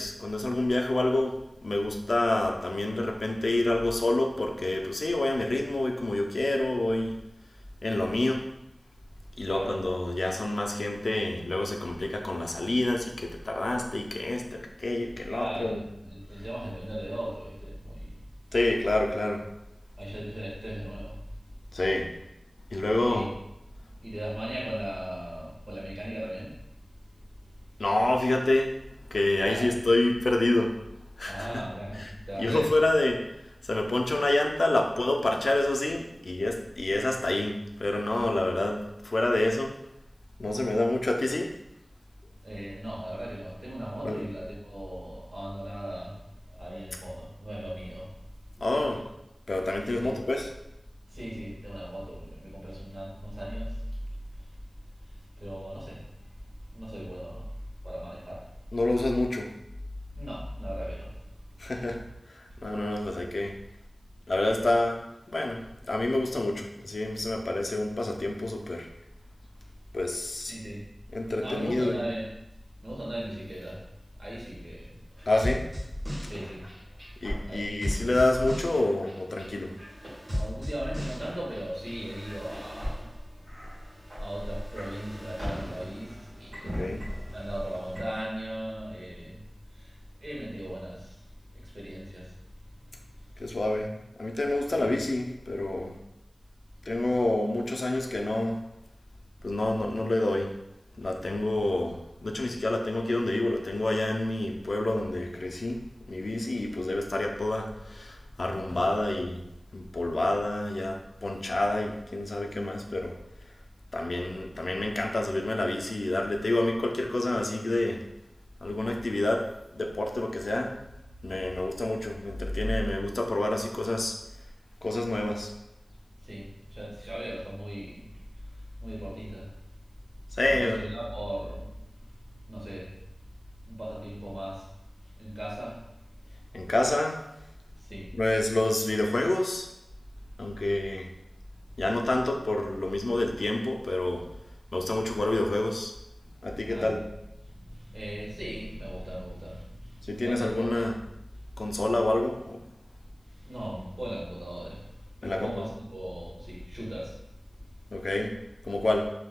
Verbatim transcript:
Cuando es algún viaje o algo, me gusta también de repente ir algo solo porque, pues sí, voy a mi ritmo, voy como yo quiero, voy en lo mío. Y luego cuando ya son más gente, luego se complica con las salidas y que te tardaste y que este, que aquello, que el otro. El tema es depender del otro, ¿viste? Sí, claro, claro. Ahí ya te el estrés de nuevo. Sí. Y luego... ¿Y, y te das maña con la, con la mecánica también? No, fíjate que ahí sí estoy perdido. Ah, bueno. Yo fuera de... Se me poncha una llanta, la puedo parchar, eso sí, y es, y es hasta ahí. Pero no, la verdad, fuera de eso, no se me da mucho. ¿A ti sí? Eh, no, la verdad que no. Tengo una moto bueno. y la tengo abandonada ahí en modo. No es lo mío. Oh, pero también tienes moto, pues. Sí, sí, tengo una moto. Me compré hace unos años. Pero no sé. No soy bueno para manejar. ¿No lo usas mucho? No, la verdad que no. No, no, no, pues hay que... La verdad está... Bueno, a mí me gusta mucho. Sí, se me parece un pasatiempo súper... Pues... Sí, sí. Entretenido. No, me, gusta en, me gusta andar en bicicleta. Ahí sí que... ¿Ah, sí? Sí, sí. ¿Y, y si le das mucho o, o tranquilo? No, últimamente no tanto, pero sí he ido a, a otras provincias del país. Okay. He andado por la montaña. Eh, he metido buenas experiencias. Qué suave. A mí también me gusta la bici, pero tengo muchos años que no, pues no, no, no le doy. La tengo, de hecho ni siquiera la tengo aquí donde vivo, la tengo allá en mi pueblo donde crecí, mi bici, y pues debe estar ya toda arrumbada y empolvada, ya ponchada y quién sabe qué más, pero también, también me encanta subirme a la bici y darle, te digo, a mí cualquier cosa así de alguna actividad, deporte, lo que sea, Me, me gusta mucho, me entretiene, me gusta probar así cosas, cosas nuevas. Sí, ya, ya veo que son muy, muy deportistas. Sí. Por, no sé, un pasatiempo más en casa. ¿En casa? Sí. Pues los videojuegos, aunque ya no tanto por lo mismo del tiempo, pero me gusta mucho jugar videojuegos. ¿A ti qué tal? Eh, sí, me gusta, me gusta. ¿Sí tienes alguna consola o algo? No, juego en la computadora. ¿En la computadora? O sí, shooters. Ok, ¿cómo cuál?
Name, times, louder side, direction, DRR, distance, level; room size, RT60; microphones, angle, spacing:
voice 1, 0.0-1.4 1.6-7.2 7.8-8.4 9.4-15.8 18.5-19.4 21.7-22.1 22.7-23.3 27.8-28.7 29.1-30.8 31.2-31.5 32.0-32.1 32.4-33.2 33.6-39.7 40.4-41.5 44.0-44.2 48.6-49.0 49.5-50.5 58.7-59.5 61.6-62.0 62.3-63.6 64.3-68.9 69.9-70.5 71.1-72.0 75.3-75.7 77.2-79.7 86.8-87.0 93.4-96.0 96.9-98.6 99.4-100.5 101.0-105.8 106.1-109.4 109.7-113.1 113.9-118.0 118.6-120.7 121.2-124.1 124.8-125.5 130.4-130.9 136.5-137.2 138.1-139.7 140.4-141.1 141.8-144.3 144.7-145.9 146.4-147.0 150.1-151.0 151.6-152.6 155.2-155.6 157.9-158.3 158.6-159.1, left 2 dB, 85° left, 2 dB, 0.4 m, -28 dB
voice 2, 9.4-9.8 15.3-18.3 20.0-21.3 23.0-23.3 24.0-26.6 29.4-29.7 31.2-32.7 42.4-48.1 50.0-50.2 51.1-54.0 55.0-56.3 56.7-57.5 57.8-58.5 60.2-61.2 70.5-70.9 71.4-72.3 72.8-73.8 74.2-74.9 76.2-76.7 77.4-78.2 80.3-83.6 84.2-86.7 87.3-91.2 91.6-92.3 94.7-94.9 108.7-108.9 126.2-128.5 128.8-129.5 130.5-131.8 132.5-132.9 133.7-134.7 135.2-135.9 137.8-138.1 146.2-146.9 147.4-150.8 151.7-151.8 153.4-155.0 155.2-157.2, equal, 65° right, -6 dB, 1.1 m, -38 dB
sound 1, 75.2-88.0, equal, 85° right, 1.2 m, -36 dB
3.5 x 2.6 x 2.3 m, 0.87 s
wide cardioid pair, 60°, 0 cm